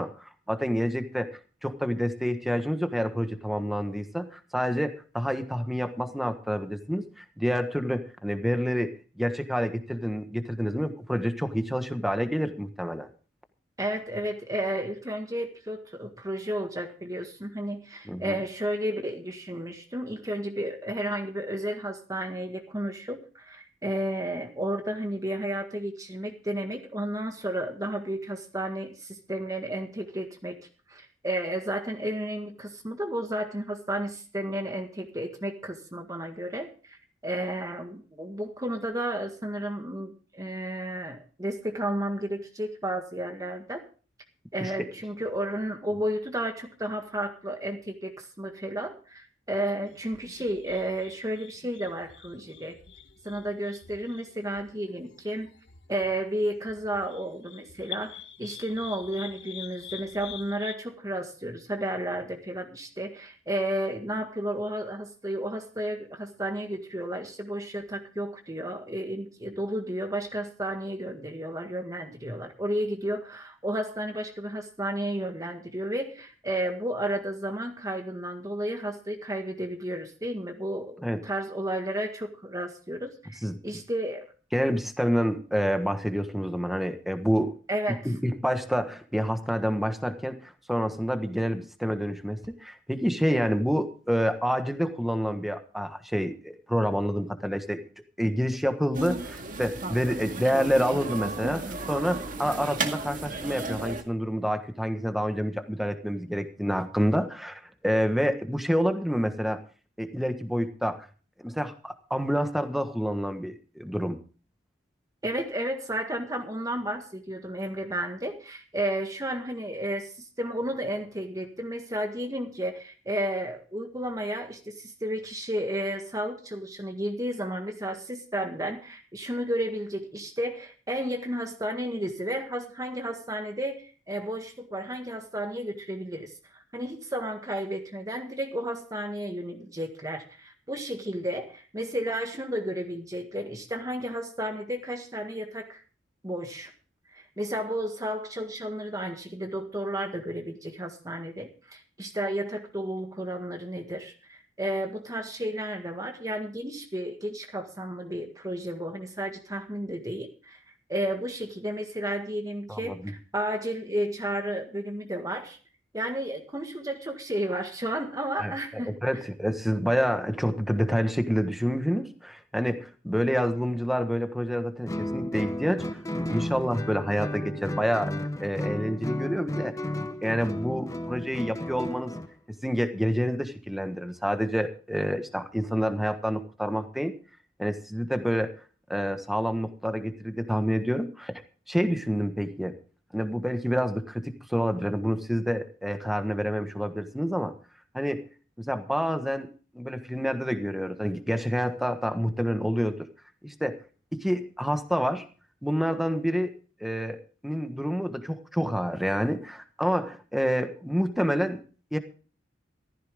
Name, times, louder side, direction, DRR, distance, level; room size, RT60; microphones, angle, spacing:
voice 1, 0.0-8.9 9.2-13.1 18.0-18.4 44.6-44.9 81.0-81.2 83.4-83.8 84.5-87.5 88.0-97.8 98.2-109.6 110.0-111.1 111.4-114.2 162.7-163.1 168.4-175.8 176.1-178.1 178.4-179.7 180.2-182.1 182.6-187.1 187.6-188.5 188.9-191.4 191.7-192.7 193.1-197.5 197.9-198.2 198.6-199.5 199.7-203.1 203.4-203.8 204.1-205.2 205.6-206.5 206.8-207.2 207.4-211.6 211.9-212.0, equal, ahead, 8 dB, 1.4 m, -28 dB
voice 2, 13.8-30.6 30.9-43.8 44.5-52.8 53.2-55.5 55.9-84.3 87.7-88.1 115.2-145.8 146.2-146.7 147.1-160.6 160.9-165.6 165.9-168.9, right 1 dB, 20° right, 5 dB, 1.8 m, -32 dB
sound 1, 49.9-60.7, left 10 dB, 70° left, 1.3 m, -46 dB
sound 2, 98.9-104.0, right 3 dB, 45° right, 1.9 m, -34 dB
Guitar, 174.9-182.3, left 1 dB, 15° left, 0.9 m, -33 dB
15.0 x 14.5 x 3.6 m, 0.38 s
head